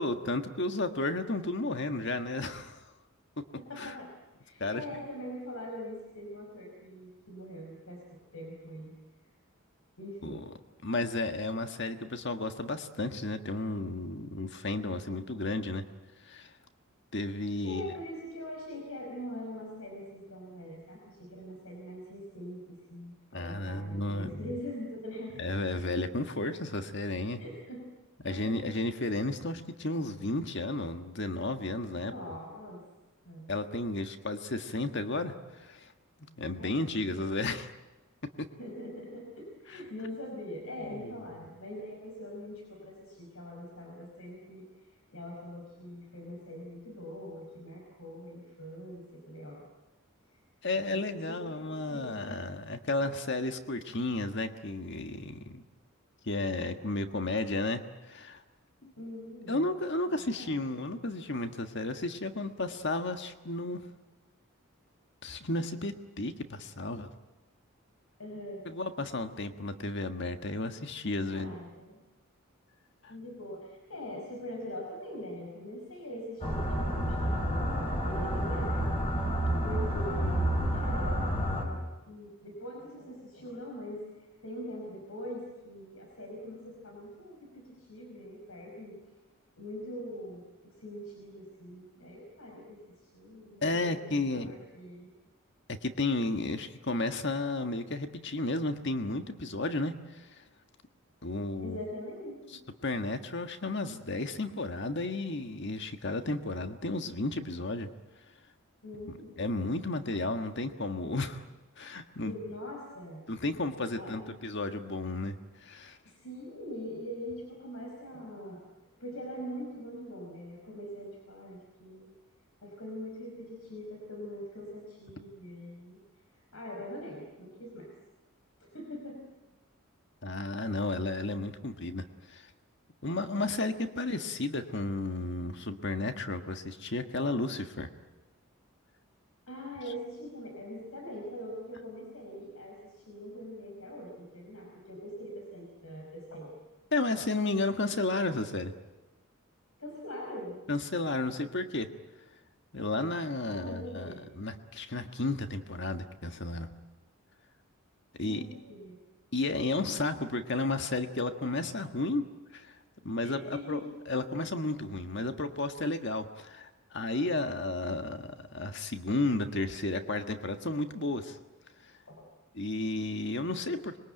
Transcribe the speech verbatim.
Pô, tanto que os atores já estão tudo morrendo já, né? Os caras. É, também me falaram isso, que teve um ator que, que morreu, né? Faz pouco tempo também. Enfim. Mas é, é uma série que o pessoal gosta bastante, né? Tem um, um fandom assim muito grande, né? É, por Teve. isso que eu achei que era- não era uma série assim tão velha, sabe? Achei que era uma série mais recente, assim. Ah, Ah, faz dois, não, três anos atrás. é, é velha com força essa série, hein? A, Jenny, a Jennifer Aniston acho que tinha uns vinte anos, dezenove anos na época. Nossa. Ela tem acho, que quase sessenta agora. É bem antiga essa série. Não sabia. É, me falaram. Mas aí a pessoa me indicou pra assistir, que ela gostava bastante. E ela falou que foi uma série muito boa, que marcou a infância. Eu falei, ó, É, é vou legal, é assistir. uma é aquelas séries curtinhas, né? Que, que é meio comédia, né? Eu Uhum. nunca, eu nunca assisti, eu nunca assisti muito essa série. Eu assistia quando passava, acho que no, acho que no S B T que passava. Uhum. Chegou a passar um tempo na T V aberta, aí eu assistia às vezes. Ah, de boa. É, Supernatural também, né? Eu comecei a assistir, tipo, acho que na pandemia. Porque, cara, e depois, não sei se você assistiu, não, mas tem um tempo depois que a série começou a ficar muito repetitiva, e aí perde muito o sentido, assim. Aí eu parei de assistir, É depois que falaram que. é que tem, acho que começa meio que a repetir mesmo, né? Que tem muito episódio, né? O Exatamente. Supernatural acho que é umas dez temporadas e, e acho que cada temporada tem uns vinte episódios. É Uhum. muito material, não tem como, não, Nossa, não tem como fazer tanto é, episódio bom, né? sim, e, e aí, tipo, começa. Porque ela é muito, muito longa, né? Eu comecei a, tipo, ai, que vai ficando muito repetitivo, vai ficando muito cansativo, e aí. Ah, eu abandonei, não quis mais. Ah, não, ela, ela é muito comprida. Uma, uma série que é parecida com Supernatural que eu assisti é aquela Lucifer. Ah, eu assisti também. Esse também foi outro que eu comecei a assistir e não terminei até hoje, tem que terminar, porque eu gostei bastante da, da série. É, mas se não me engano cancelaram essa série. Cancelaram? Cancelaram, não sei por quê. Lá na, Caramba! na, acho que na quinta temporada que cancelaram. E, Sério? e é, é um saco, porque ela é uma série que ela começa ruim, mas a, a pro- ela começa muito ruim, mas a proposta é legal. Aí a, a segunda, terceira, a quarta temporada são muito boas. E eu não sei por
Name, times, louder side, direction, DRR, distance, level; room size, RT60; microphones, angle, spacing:
voice 1, 0.0-2.8 3.8-3.9 4.6-4.8 10.2-10.4 10.8-15.8 16.2-16.5 17.1-17.9 23.3-24.5 25.4-27.4 28.2-32.1 33.5-35.9 36.2-37.7 40.8-41.1 50.6-55.6 56.2-58.4 58.8-58.9 59.5-63.9 65.2-67.1 68.6-71.5 73.0-73.1 93.6-94.5 95.7-100.4 101.2-101.8 102.8-107.9 109.1-111.4 111.8-112.3 113.3-116.0 130.2-132.5 133.0-137.9 146.9-148.7 150.7-151.9 152.7-156.7 158.2-158.4 159.3-162.2 162.5-162.8 163.0-171.4 171.8-171.9 172.5-174.0, left 2 dB, 55° left, 7 dB, 1.6 m, -33 dB
voice 2, 3.6-4.1 4.4-9.0 10.0-10.4 17.6-25.4 27.4-27.9 28.3-28.6 32.0-32.8 33.3-33.5 36.6-37.2 38.6-44.6 45.1-49.7 50.8-52.4 59.0-59.6 60.4-60.6 68.2-68.6 71.2-72.0 73.1-77.6 78.0-78.9 79.6-81.2 81.6-84.0 84.4-89.0 89.6-92.8 93.1-95.1 101.6-102.6 108.8-109.4 112.2-113.2 114.0-114.3 116.1-118.6 119.0-122.1 122.6-126.0 126.5-127.9 128.6-129.2 133.2-133.5 139.5-146.5 149.8-150.6 153.4-154.2 158.3-159.0 163.2-163.9 172.1-172.3, equal, 80° left, 0 dB, 5.3 m, -43 dB
sound 1, 76.4-81.7, equal, 25° left, 4.6 m, -29 dB
26.0 x 22.0 x 9.1 m, 1.1 s
head